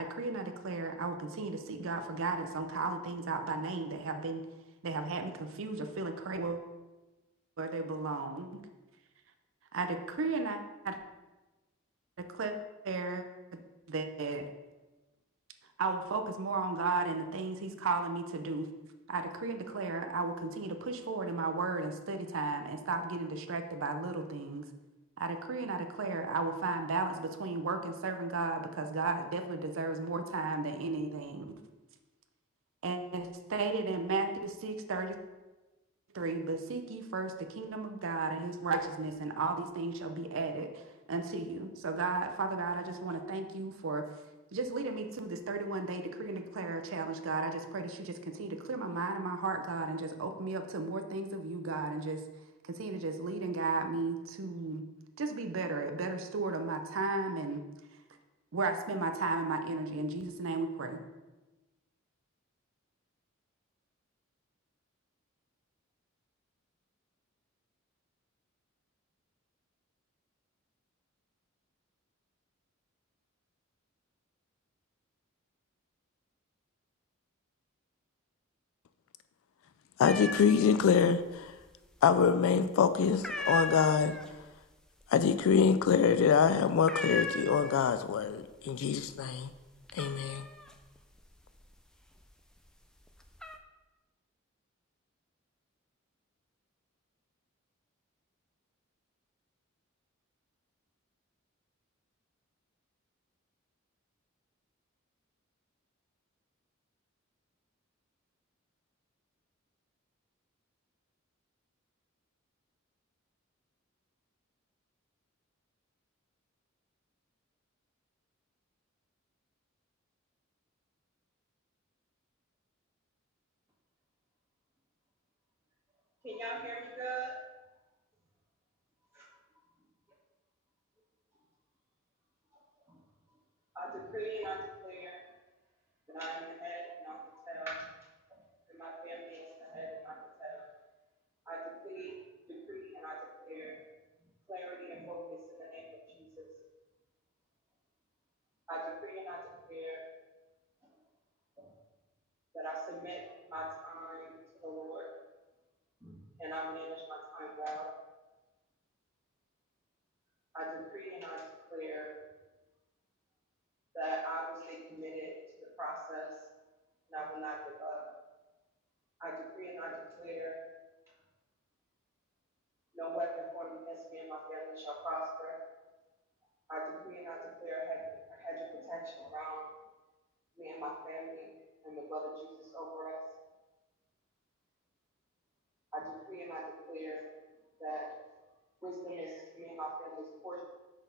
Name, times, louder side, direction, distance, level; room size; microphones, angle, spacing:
voice 1, 0.0-4.4 4.8-6.6 7.6-8.6 9.7-10.6 10.8-11.0 12.2-12.5 12.8-13.2 13.5-13.6 13.9-14.4 15.8-18.7 19.1-24.7 25.2-31.5 32.8-35.2 36.1-44.1 44.5-52.2 52.6-54.8 55.2-57.6 58.5-61.0, right 3 dB, 70° right, 0.5 m, -34 dB
voice 2, 80.0-81.5 82.0-84.2 85.1-89.5 89.9-90.4, left 6 dB, 80° left, 0.3 m, -25 dB
sound 1, 80.0-80.9 81.2-82.0 82.3-82.7 83.0-88.1 88.4-89.0 89.3-92.5 93.0-93.6, left 2 dB, 5° left, 0.3 m, -38 dB
voice 3, 126.2-127.4 129.1-129.3 132.9-133.0 133.7-135.2 136.1-137.8 138.3-138.4 138.7-140.6 141.5-142.2 142.5-143.8 144.5-146.5 148.7-150.0 151.6-151.7 152.5-155.1 156.0-158.0 160.5-162.1 163.9-166.4 167.1-168.1 169.2-170.6 172.9-175.6 176.7-179.7 180.6-181.5 181.8-183.2 185.9-187.3 187.8-188.1 188.8-190.6, right 1 dB, 10° right, 1.9 m, -42 dB
6.3 x 4.1 x 5.2 m
head